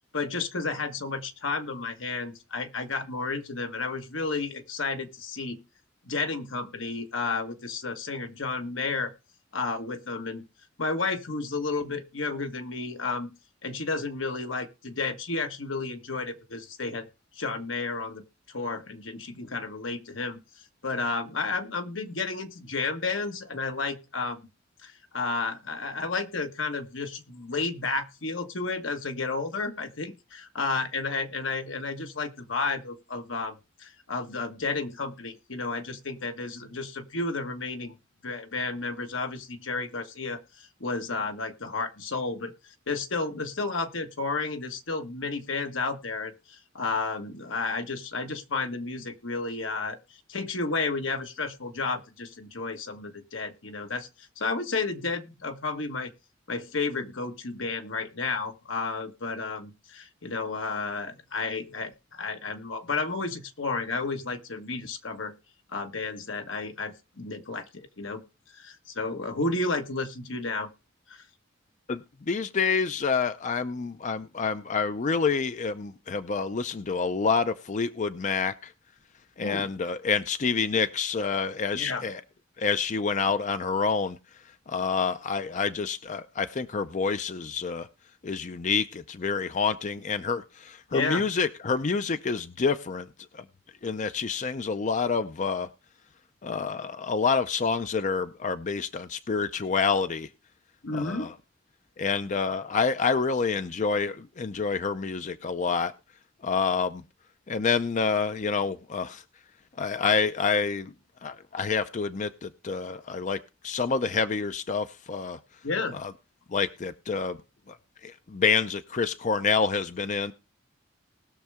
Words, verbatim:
but just because I had so much time on my hands, I, I got more into them, and I was really excited to see Dead and Company uh, with this uh, singer John Mayer uh, with them. And my wife, who's a little bit younger than me, um, and she doesn't really like the Dead, she actually really enjoyed it because they had John Mayer on the tour, and, and she can kind of relate to him. But um, I, I'm, I'm been getting into jam bands, and I like um, uh, I, I like the kind of just laid back feel to it as I get older, I think, uh, and I and I and I just like the vibe of of, um, of the Dead and Company. You know, I just think that there's just a few of the remaining band members. Obviously, Jerry Garcia was uh, like the heart and soul, but they're still they're still out there touring, and there's still many fans out there. And um, I just I just find the music really uh, takes you away when you have a stressful job to just enjoy some of the Dead. You know, that's so I would say the Dead are probably my my favorite go-to band right now. Uh, but um, you know, uh, I, I I I'm but I'm always exploring. I always like to rediscover Uh, bands that I, I've neglected, you know. So uh, who do you like to listen to now? These days, uh, I'm, I'm, I'm, I really am, have uh, listened to a lot of Fleetwood Mac and uh, and Stevie Nicks uh, as yeah. as she went out on her own. Uh, I I just uh, I think her voice is uh, is unique. It's very haunting, and her her yeah. music her music is different in that she sings a lot of uh, uh, a lot of songs that are are based on spirituality. Mm-hmm. Uh, And uh, I, I really enjoy enjoy her music a lot. Um, and then uh, you know, uh, I, I I have to admit that uh, I like some of the heavier stuff. Uh, yeah. Uh, like that uh, bands that Chris Cornell has been in.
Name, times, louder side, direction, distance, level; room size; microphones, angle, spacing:
voice 1, 0.1-5.6 6.1-9.1 9.5-10.4 10.8-13.3 13.6-17.1 17.3-18.2 18.5-20.4 20.8-24.4 24.8-37.9 38.2-42.5 42.9-50.0 50.3-54.1 54.4-56.1 56.5-65.3 65.7-68.2 68.5-70.7 71.1-71.2 79.4-79.7 81.7-82.0 90.9-91.3 100.8-101.3 115.6-116.0, left 3 dB, 80° left, 1.4 m, -32 dB
voice 2, 71.9-78.7 79.4-82.2 82.6-84.2 84.7-87.9 88.2-93.1 93.3-93.4 93.8-95.7 96.4-100.3 100.9-101.3 102.0-105.9 106.4-107.0 107.5-109.2 109.8-110.9 111.2-113.4 113.6-115.4 116.0-116.1 116.5-117.4 117.7-117.8 118.0-120.3, left 5 dB, 40° left, 0.5 m, -28 dB
19.5 x 6.5 x 3.5 m
head